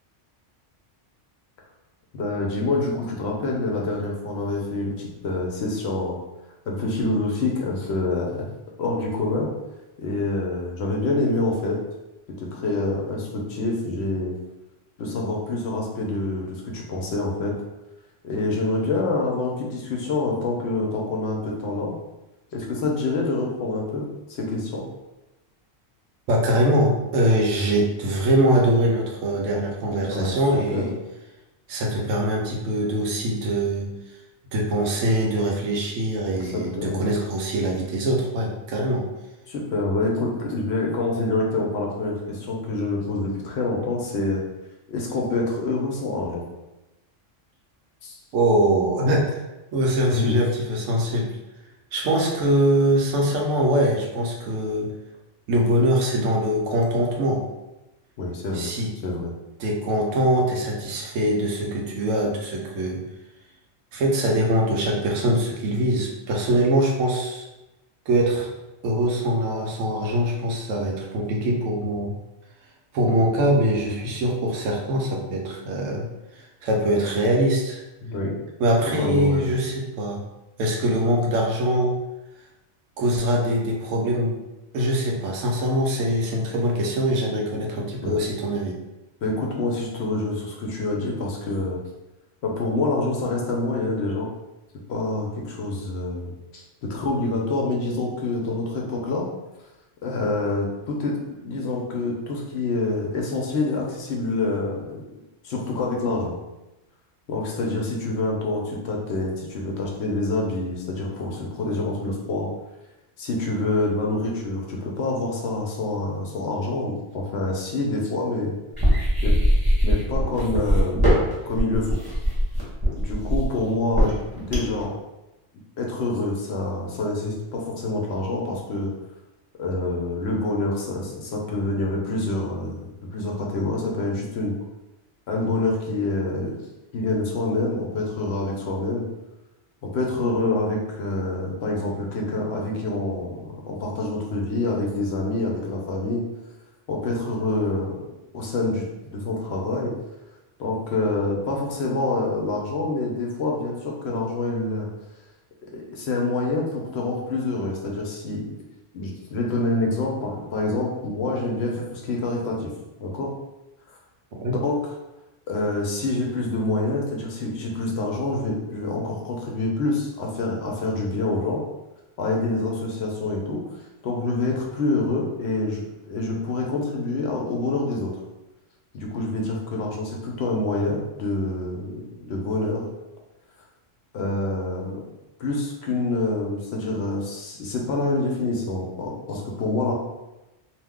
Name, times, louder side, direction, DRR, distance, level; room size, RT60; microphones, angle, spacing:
voice 1, 2.1-6.2 6.7-8.5 8.8-9.5 10.0-11.8 12.4-14.3 15.0-17.5 18.2-21.9 22.5-24.8 30.0-30.4 30.7-30.9 36.4-37.0 39.5-44.4 44.9-46.4 48.0-48.2 50.1-50.3 58.2-58.7 59.0-59.3 78.0-78.3 79.0-79.5 88.0-88.2 89.2-91.8 92.4-94.3 94.9-99.3 100.0-105.0 105.4-106.3 107.3-112.5 113.2-118.5 119.2-119.3 119.8-121.1 121.5-122.0 123.0-124.9 125.8-128.9 129.6-134.6 135.3-136.6 136.9-139.0 139.8-146.2 146.9-148.0 148.3-149.9 150.6-154.9 155.7-158.5 158.9-162.7 163.0-163.3 163.9-164.0 164.5-164.8 165.5-171.6 172.2-173.6 174.0-178.2 178.9-182.8 184.1-185.0 185.4-189.9, left 2 dB, 65° left, -1 dB, 0.8 m, -26 dB
voice 2, 26.3-30.9 31.7-33.9 34.5-39.0 48.3-49.4 49.7-51.3 51.9-54.9 55.5-57.4 58.5-58.9 59.6-63.0 63.9-67.5 68.1-68.5 68.8-72.1 72.9-76.1 76.4-77.8 78.6-80.2 80.6-81.9 83.0-84.4 84.7-88.8 164.4-164.5, right 1 dB, 85° right, 0 dB, 1.0 m, -23 dB
sound 1, 118.8-124.8, equal, 20° right, 0.8 m, -21 dB
2.6 x 2.1 x 3.5 m, 1.0 s
omnidirectional pair, 1.3 m